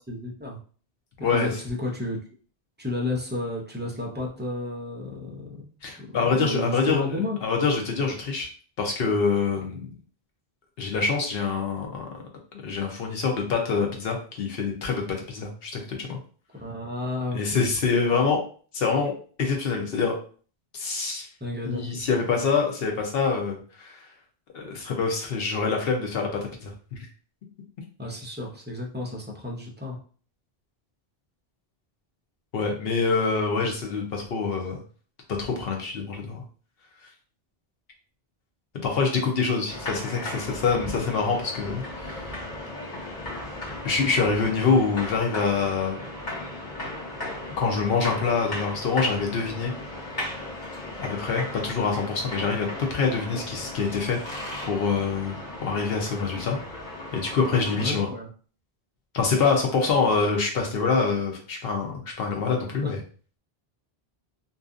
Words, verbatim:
c'est de les faire. Et puis, ça, Ouais, tu fais quoi? Tu, tu la laisses, euh, tu laisses la pâte euh, bah, à vrai dire, je, à euh, vrai jusqu'au dire, lendemain? à vrai dire, je vais te dire, je triche parce que euh, j'ai de la chance, j'ai un, un- j'ai un fournisseur de pâtes à pizza qui fait des très bonnes pâtes à pizza juste à côté de chez moi. Ah, Et c'est ok. c'est vraiment, c'est vraiment exceptionnel. C'est-à-dire, si- Ingrédient. s'il y avait pas ça, s'il y avait pas ça, euh, euh, ce serait pas- ce serait- j'aurais la flemme de faire la pâte à pizza. Ah, c'est sûr, c'est exactement ça, ça prend du temps. Ouais, mais euh, ouais, j'essaie de pas trop, euh, de pas trop prendre l'habitude de manger dehors. Et parfois, je découvre des choses aussi. Ça, c'est ça, ça, ça, ça, ça, c'est marrant parce que je suis, je suis arrivé au niveau où j'arrive à, quand je mange un plat dans un restaurant, j'arrive à deviner à peu près, pas toujours à cent pour cent, mais j'arrive à peu près à deviner ce qui, ce qui a été fait pour, euh, pour arriver à ce résultat. Et du coup, après, je limite C'est chez moi. incroyable. Enfin, c'est pas à cent pour cent, euh, je suis pas à ce niveau-là, euh, je suis pas un, je suis pas un grand malade non plus, mais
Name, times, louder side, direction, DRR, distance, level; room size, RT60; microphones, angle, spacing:
voice 1, 0.1-0.6 1.2-2.2 2.8-7.4 16.5-17.7 21.4-22.2 28.0-30.0 57.8-58.3 59.6-59.8 62.8-62.9, left 2 dB, 15° right, -2 dB, 0.3 m, -32 dB
voice 2, 1.2-1.5 5.8-8.5 8.8-10.0 10.8-12.2 12.6-16.2 17.3-18.4 18.7-20.2 20.7-21.3 21.6-24.1 24.5-26.3 26.6-27.0 32.5-34.8 35.4-36.4 38.8-42.2 43.8-46.0 47.5-49.7 51.0-54.2 54.7-55.4 55.6-56.6 57.1-58.1 59.1-63.0, left 5 dB, 70° left, 2 dB, 0.8 m, -25 dB
sound 1, 39.7-57.8, left 1 dB, 50° left, 1.1 m, -36 dB
2.6 x 2.3 x 2.4 m, 0.42 s
omnidirectional pair, 1.0 m